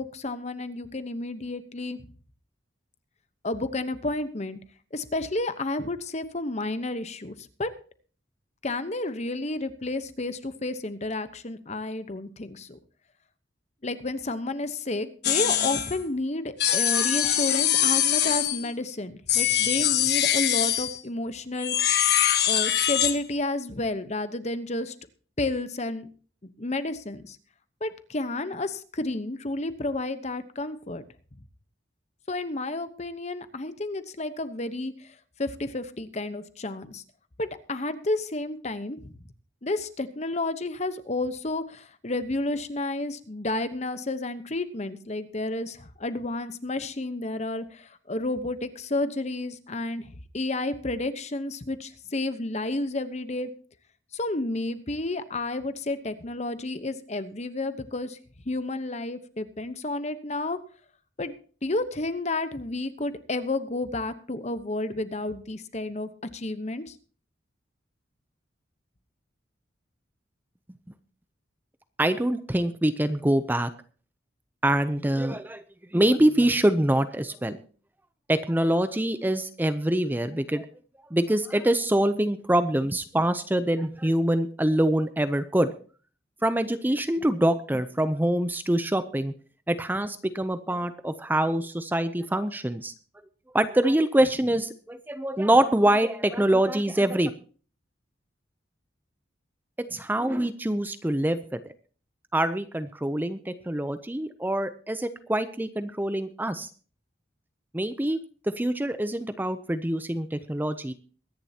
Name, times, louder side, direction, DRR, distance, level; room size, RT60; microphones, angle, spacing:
voice 1, 0.0-2.0 3.4-4.6 4.9-7.7 8.6-12.8 13.8-22.0 22.5-24.9 25.4-26.1 26.6-27.4 27.8-31.0 32.3-35.1 35.4-37.0 37.4-39.1 39.6-53.5 54.1-58.2 58.5-60.6 61.2-61.3 61.6-66.9, left 2 dB, 35° left, 12 dB, 1.0 m, -31 dB
sound 1, 15.2-16.0 16.6-18.7 19.3-21.0 21.6-23.2, left 11 dB, 60° left, 1.4 m, -23 dB
voice 2, 72.0-73.7 74.6-75.6 75.9-77.6 78.3-80.7 81.1-85.7 86.4-89.3 89.7-92.9 93.5-97.3 99.9-101.6 102.3-106.7 107.7-108.2 108.5-110.9, right 1 dB, 10° right, 11 dB, 0.5 m, -25 dB
23.0 x 10.5 x 2.9 m, 0.40 s
head